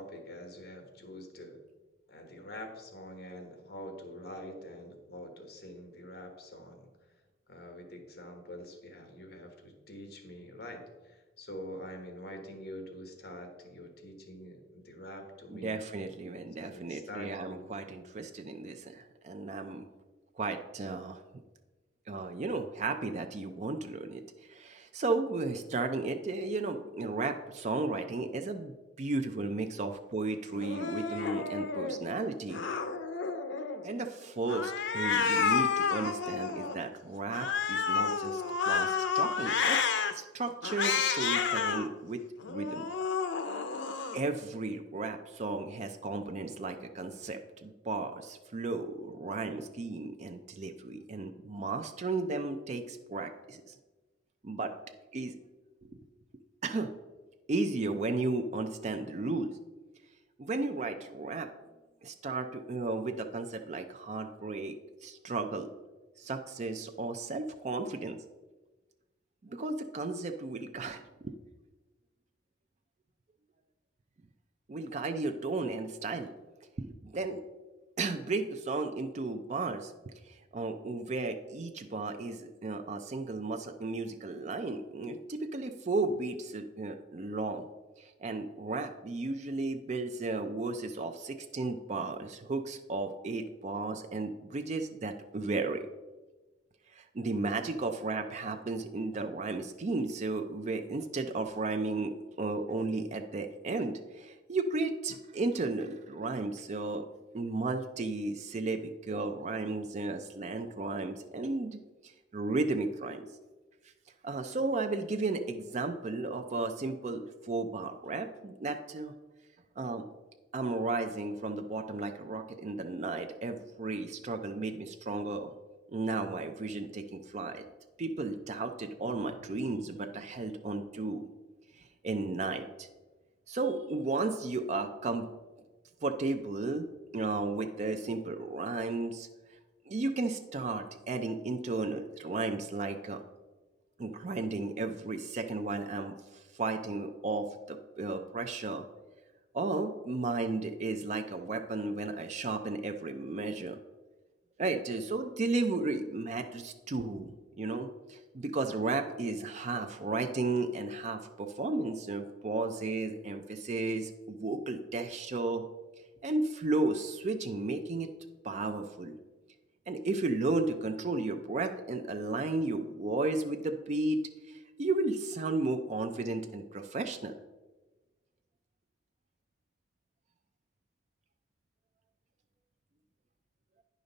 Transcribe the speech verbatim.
topic as you have chosen uh, the rap song and how to write and how to sing the rap song uh, with examples we have you have to teach me, right? So I'm inviting you to start your teaching the rap to me. Definitely, man. So let's Definitely, start. I'm quite interested in this, and I'm quite, uh, uh, you know, happy that you want to learn it. So, uh, starting it, uh, you know, rap songwriting is a beautiful mix of poetry, rhythm, and personality. And the first thing you need to understand is that rap is not just fast talking; it's structured storytelling with rhythm. Every rap song has components like a concept, bars, flow, rhyme scheme, and delivery, and mastering them takes practice. But is easier when you understand the rules. When you write rap, start uh, with a concept like heartbreak, struggle, success, or self confidence, because the concept will guide, will guide your tone and style. Then break the song into bars, uh, where each bar is uh, a single mus- musical line, typically four beats uh, long. And rap usually builds uh, verses of sixteen bars, hooks of eight bars, and bridges that vary. The magic of rap happens in the rhyme scheme. So, where instead of rhyming uh, only at the end, you create internal rhymes, so multi syllabic uh, rhymes, uh, slant rhymes, and rhythmic rhymes. Uh, so, I will give you an example of a simple four bar rap that uh, um, I'm rising from the bottom like a rocket in the night. Every struggle made me stronger. Now my vision taking flight. People doubted all my dreams, but I held on to in night. So once you are comfortable uh, with the simple rhymes, you can start adding internal rhymes like uh, grinding every second while I'm fighting off the uh, pressure. Or mind is like a weapon when I sharpen every measure. Right, so delivery matters too, you know, because rap is half writing and half performance. uh, Pauses, emphasis, vocal texture, and flow switching, making it powerful. And if you learn to control your breath and align your voice with the beat, you will sound more confident and professional.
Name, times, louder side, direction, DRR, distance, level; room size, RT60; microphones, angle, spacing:
voice 1, 0.0-1.6 2.1-6.9 7.5-15.8 16.6-17.7, left 1 dB, 60° left, 5 dB, 1.2 m, -46 dB
voice 2, 15.5-19.9 20.4-21.2 22.1-24.2 24.5-32.6 33.8-39.8 40.1-42.8 44.1-53.8 54.4-54.7 55.1-55.3 56.6-56.9 57.5-59.5 60.4-61.5 62.0-64.8 65.0-65.7 66.2-68.2 69.4-71.3 74.7-76.3 76.8-77.4 78.0-79.9 80.3-87.7 88.0-95.8 96.9-107.1 107.3-111.8 112.3-113.3 114.2-119.1 119.8-120.1 120.5-125.5 125.9-127.6 128.0-131.2 131.8-132.9 133.5-135.3 136.0-136.9 137.1-139.3 139.9-143.2 144.0-148.8 149.5-153.8 154.6-165.6 166.2-168.1 168.4-169.2 169.9-174.2 174.5-177.3, right 3 dB, 40° right, 6 dB, 0.4 m, -34 dB
Cat, 30.5-32.0 32.5-33.8 34.5-36.7 37.3-40.1 40.6-41.9 42.4-44.2, left 5 dB, 85° left, 0.6 m, -30 dB
9.9 x 5.1 x 4.0 m, 1.2 s
head